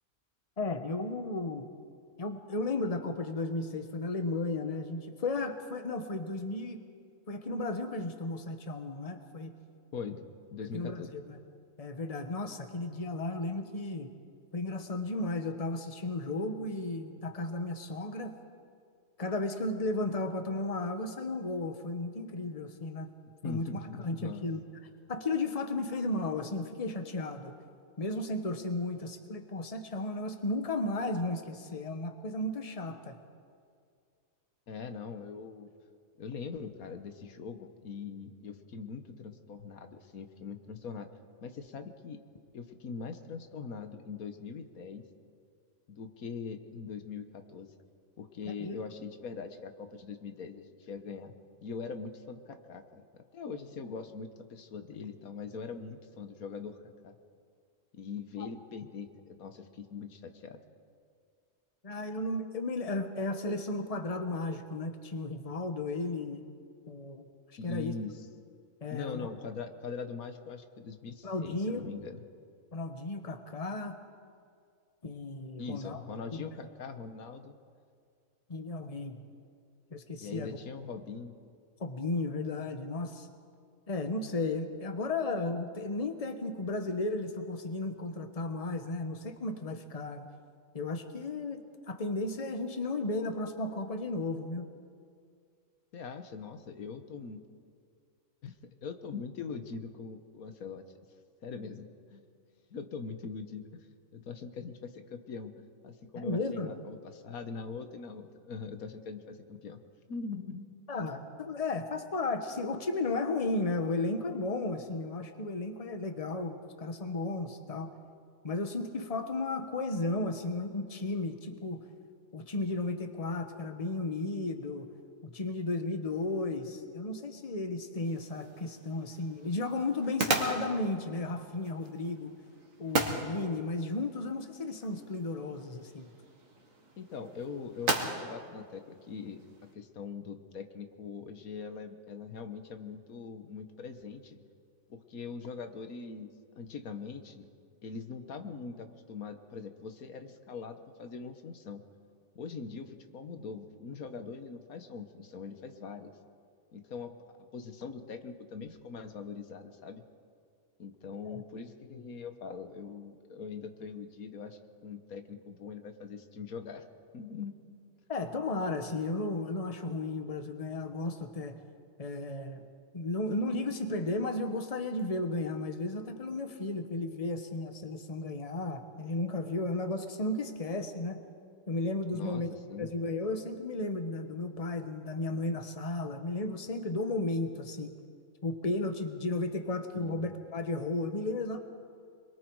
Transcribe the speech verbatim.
É, eu, eu, eu lembro da Copa de dois mil e seis, foi na Alemanha, né? A gente, foi, a- foi, não, foi dois mil, foi aqui no Brasil que a gente tomou sete a um, né? Foi, Foi, foi aqui no dois mil e quatorze. Brasil, né? É verdade. Nossa, aquele dia lá, eu lembro que foi engraçado demais. Eu tava assistindo o jogo e da casa da minha sogra, cada vez que eu levantava para tomar uma água, saía um gol. Foi muito incrível, assim, né? Foi muito marcante aquilo. Aquilo de fato me fez mal, assim, eu fiquei chateado. Mesmo sem torcer muito, assim, falei, pô, sete a um é um negócio que nunca mais vão esquecer, é uma coisa muito chata. É, não, eu, eu lembro, cara, desse jogo e eu fiquei muito transtornado, assim, eu fiquei muito transtornado. Mas você sabe que eu fiquei mais transtornado em dois mil e dez do que em dois mil e quatorze, É porque eu mesmo? achei de verdade que a Copa de dois mil e dez a gente ia ganhar. E eu era muito fã do Kaká, cara. Até hoje, assim, eu gosto muito da pessoa dele e tal, mas eu era muito fã do jogador Kaká. E ver ele perder, cara, nossa, eu fiquei muito chateado. Ah, eu não, eu me, é é a seleção do quadrado mágico, né? Que tinha o Rivaldo, ele, o, acho que era isso. Isso. É, Não, não, o o Quadra- Quadrado Mágico eu acho que foi dois mil e seis, se eu não me Ronaldinho, engano. Ronaldinho, Kaká e Isso, ó, Ronaldo Ronaldinho, Kaká, Ronaldo, e alguém. Eu e esqueci ainda agora. tinha o Robinho. Robinho, verdade. Nossa. É, não sei. Agora, te- nem técnico brasileiro eles estão conseguindo contratar mais, né? Não sei como é que vai ficar. Eu acho que a tendência é a gente não ir bem na próxima Copa de novo, viu? Você acha? Nossa, eu tô, eu tô muito iludido com o Ancelotti. Sério mesmo. Eu tô muito iludido. Eu tô achando que a gente vai ser campeão. Assim como É eu achei na mesmo? Copa passada e na outra e na outra. Aham, eu tô achando que a gente vai ser campeão. Ah, é, faz parte. Sim, o time não é ruim, né? O elenco é bom, assim. Eu acho que o elenco é legal, os caras são bons e tal. Mas eu sinto que falta uma coesão, assim, um um time, tipo o time de noventa e quatro, que era bem unido, o time de dois mil e dois. Eu não sei se eles têm essa questão, assim. Eles jogam muito bem separadamente, né? Rafinha, Rodrigo, o Vini, mas juntos eu não sei se eles são esplendorosos, assim. Então, eu, eu sempre bato na tecla que a questão do técnico hoje, ela, é- ela realmente é muito, muito presente, porque os jogadores, antigamente, eles não estavam muito acostumados, por exemplo, você era escalado para fazer uma função. Hoje em dia, o futebol mudou. Um jogador, ele não faz só uma função, ele faz várias. Então, a, a posição do técnico também ficou mais valorizada, sabe? Então, por isso que eu falo, eu, eu ainda estou iludido, eu acho que com um técnico bom ele vai fazer esse time jogar. É, tomara, assim, eu não, eu não acho ruim o Brasil ganhar, eu gosto até. É, não, eu não ligo se perder, mas eu gostaria de vê-lo ganhar mais vezes, até pelo meu filho, que ele vê, assim, a seleção ganhar, ele nunca viu, é um negócio que você nunca esquece, né? Eu me lembro dos Nossa, momentos que o sim. Brasil ganhou, eu sempre me lembro, né, do meu pai, do- da minha mãe na sala, me lembro sempre do momento, assim, tipo, o pênalti de noventa e quatro que o Roberto Baggio errou, eu me lembro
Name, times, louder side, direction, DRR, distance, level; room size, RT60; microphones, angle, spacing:
voice 1, 0.6-1.6 2.2-6.8 7.3-9.5 10.7-11.4 11.8-14.1 14.5-18.3 19.2-23.1 23.4-24.6 25.1-27.5 28.0-33.2 48.4-48.8 58.4-58.5 61.8-66.4 66.9-67.3 67.6-67.9 68.8-69.3 71.2-71.8 72.7-74.0 75.0-76.0 76.3-76.5 78.5-79.2 79.9-80.6 81.8-83.3 83.9-90.3 90.7-94.7 106.1-106.7 110.9-117.9 118.4-121.8 122.3-124.9 125.2-132.3 132.8-136.1 161.3-161.4 168.1-171.6 172.0-172.6 172.9-181.2 181.7-182.5 182.8-187.9 188.4-191.6, left 2 dB, 25° left, 7 dB, 1.2 m, -34 dB
voice 2, 9.9-11.2 23.4-24.5 34.7-35.7 36.2-41.1 41.4-42.2 42.5-45.0 45.9-47.7 48.2-51.3 51.6-56.8 57.0-57.1 57.9-60.6 67.6-68.3 68.9-72.2 75.6-77.6 80.2-81.3 95.9-97.4 98.4-98.5 98.8-100.8 101.4-101.8 102.1-102.2 102.7-103.9 104.1-109.8 110.1-110.7 137.0-139.4 139.7-144.4 144.9-146.3 146.6-147.5 147.8-151.8 152.3-156.1 156.7-160.0 160.8-166.9 167.1-167.5 182.1-182.9 190.0-190.2, left 5 dB, 90° left, 8 dB, 1.6 m, -42 dB
sound 1, 128.0-139.7, right 2 dB, 65° right, 2.2 m, -37 dB
26.0 x 22.0 x 4.7 m, 2.2 s
omnidirectional pair, 1.5 m